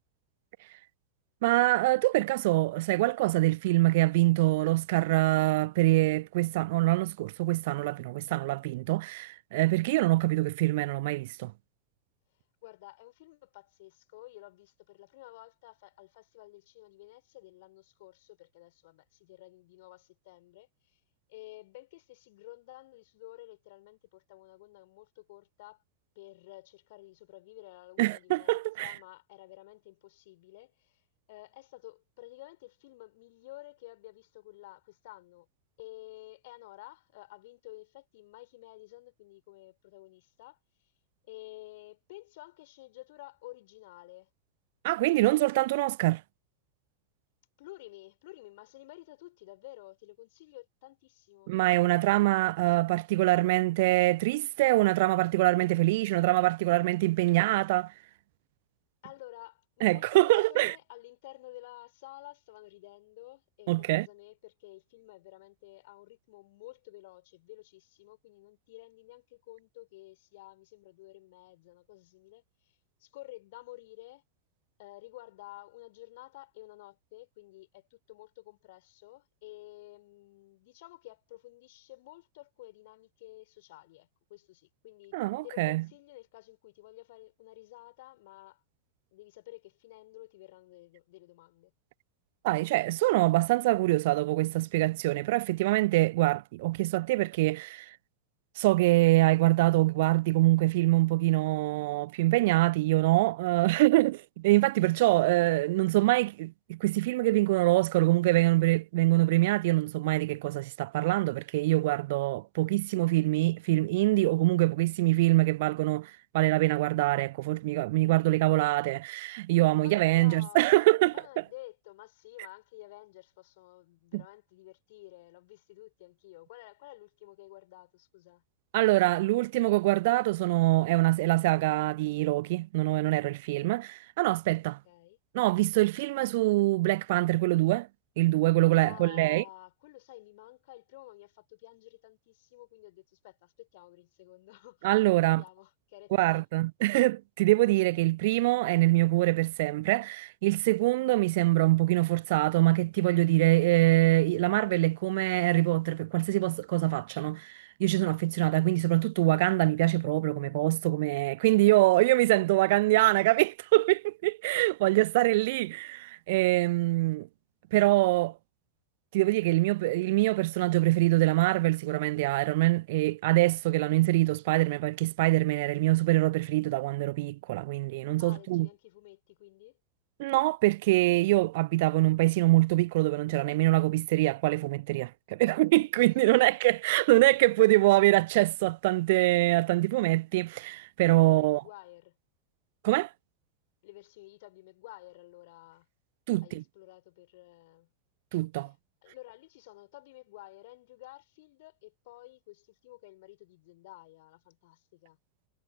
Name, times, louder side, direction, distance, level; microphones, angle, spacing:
voice 1, 1.4-11.5 28.0-28.9 44.8-46.2 51.5-57.9 59.8-60.8 63.7-64.1 85.1-85.8 92.4-97.9 98.6-121.1 124.1-124.2 128.7-134.8 135.3-137.9 138.2-139.4 144.8-145.4 146.2-167.3 167.7-168.3 169.1-178.7 180.2-191.6 192.8-193.1 196.3-196.6 198.3-198.7, right 19 dB, 50° right, 0.3 m, -24 dB
voice 2, 12.6-21.0 21.3-25.8 26.1-31.0 31.3-35.5 35.8-40.6 41.3-44.3 47.6-51.5 59.0-72.4 73.0-74.2 74.8-85.2 85.4-88.6 89.1-91.7 104.7-105.2 119.8-120.7 121.1-128.4 134.8-135.2 138.8-144.9 145.3-146.4 178.2-179.8 186.0-186.6 191.3-192.2 193.8-195.9 196.4-197.9 198.6-198.7 199.0-205.2, left 18 dB, 50° left, 4.8 m, -51 dB
figure-of-eight pair, 90°, 0 cm